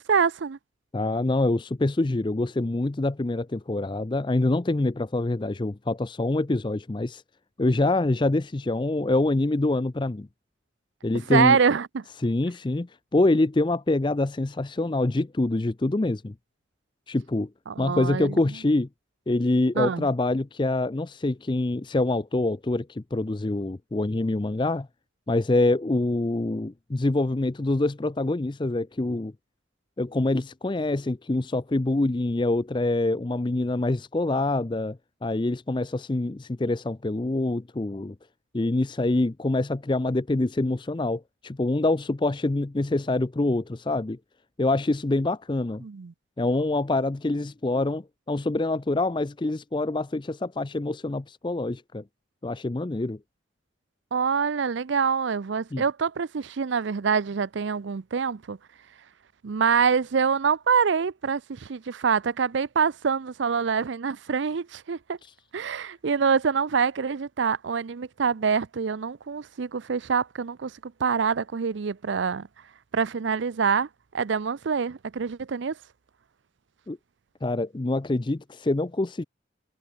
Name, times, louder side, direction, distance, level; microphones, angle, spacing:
voice 1, 0.1-0.6 11.3-12.0 17.7-18.4 19.8-20.1 45.8-46.1 54.1-58.6 59.4-65.2 65.5-72.5 72.9-73.9 74.1-75.8, right 6 dB, 65° right, 0.5 m, -25 dB
voice 2, 0.9-7.2 7.6-10.3 11.0-11.6 12.2-16.3 17.1-17.5 17.8-18.9 19.3-24.9 25.3-29.3 30.0-38.2 38.5-44.2 44.6-45.8 46.4-52.0 52.4-53.2 55.7-55.8 65.2-65.3 76.9-77.0 77.4-79.2, left 2 dB, 25° left, 0.5 m, -25 dB
head